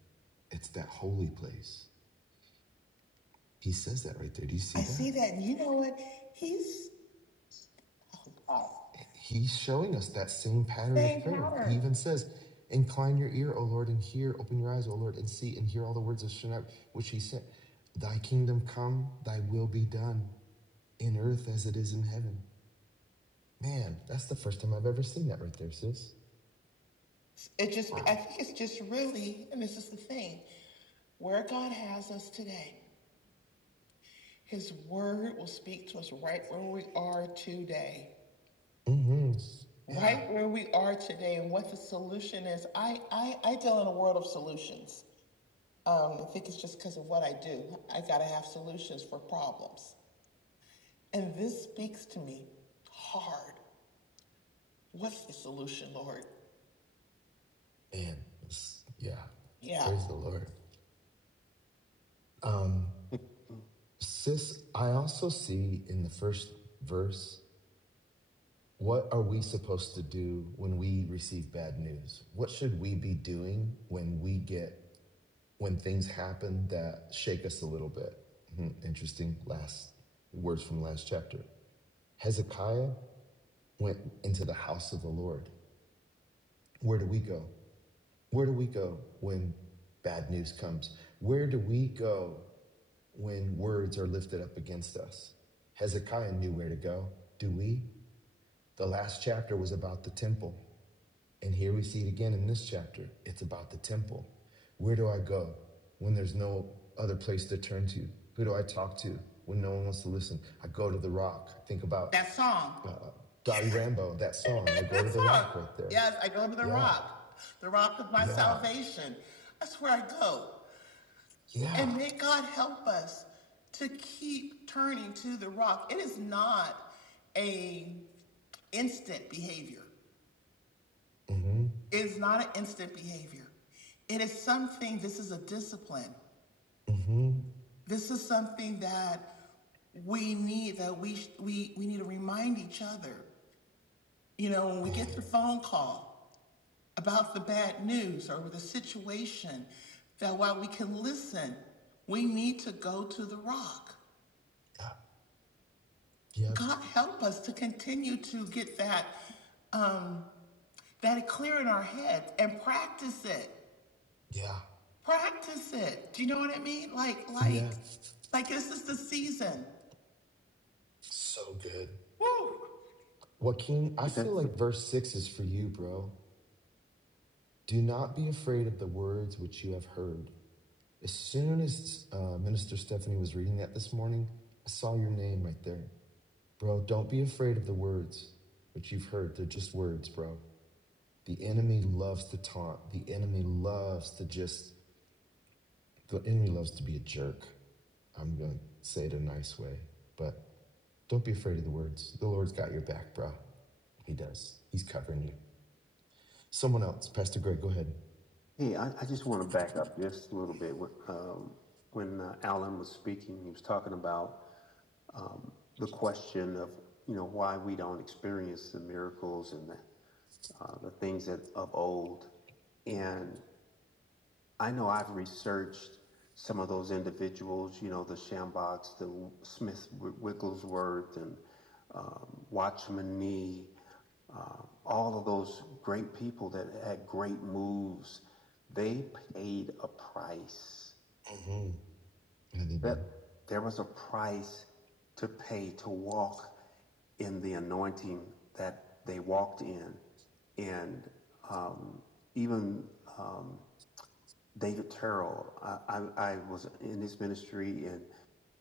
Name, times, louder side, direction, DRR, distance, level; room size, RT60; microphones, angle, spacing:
voice 1, 0.5-1.9 3.6-5.1 8.9-20.3 21.0-22.4 23.6-26.1 27.9-28.1 38.9-39.6 39.9-40.2 57.9-58.2 58.5-59.3 59.8-60.5 62.4-62.9 64.0-66.5 66.8-67.4 68.8-74.7 75.6-78.1 78.5-79.9 80.3-81.4 82.2-83.0 83.8-85.5 86.8-87.5 88.3-89.5 90.0-92.4 93.1-95.3 95.8-97.1 97.4-97.8 98.8-100.6 101.4-104.3 104.5-105.5 106.0-106.6 107.0-112.1 112.8-113.1 113.4-116.0 116.6-117.0 118.2-118.6 121.5-122.0 131.3-131.8 136.9-137.5 144.8-145.2 154.7-155.0 156.3-156.6 164.3-164.7 167.4-168.1 171.0-172.0 173.4-176.1 177.7-180.3 181.0-184.3 184.6-185.9 186.6-188.3 188.7-190.4 191.3-194.7 196.1-197.5 198.1-199.9 200.2-200.3 201.1-203.4 204.0-205.4 206.3-207.9 220.4-220.5 241.2-241.8 242.5-243.0, right 1 dB, 25° right, 10 dB, 1.0 m, -34 dB
voice 2, 4.7-6.9 7.5-7.6 8.1-8.7 10.9-11.8 27.4-30.8 31.2-32.7 34.0-38.0 39.9-45.0 45.9-49.9 51.1-52.4 52.9-53.5 54.9-56.3 59.6-59.9 112.1-112.8 113.5-113.8 114.4-115.5 115.9-117.0 117.4-121.0 121.7-123.2 123.7-126.7 127.3-128.0 128.7-129.9 131.9-133.5 133.8-136.1 137.9-139.2 139.9-143.2 144.4-146.0 147.0-151.6 152.1-154.0 156.5-159.4 159.7-160.2 161.0-163.5 165.0-167.6 168.3-169.7 172.2-172.6, left 2 dB, 55° left, 6 dB, 2.1 m, -34 dB
voice 3, 208.6-211.5 211.9-214.7 215.1-215.5 215.8-216.7 217.1-219.8 220.5-222.3 222.9-223.4 224.6-226.0 226.4-234.0 234.3-238.4 238.7-240.9 242.8-243.0 243.5-244.6 245.2-246.7 247.2-248.8 249.1-250.0 250.6-251.0 251.4-252.0 252.3-253.6 254.0-254.1 254.6-258.3, left 1 dB, 25° left, 3 dB, 0.9 m, -38 dB
29.0 x 19.5 x 9.6 m, 1.3 s
head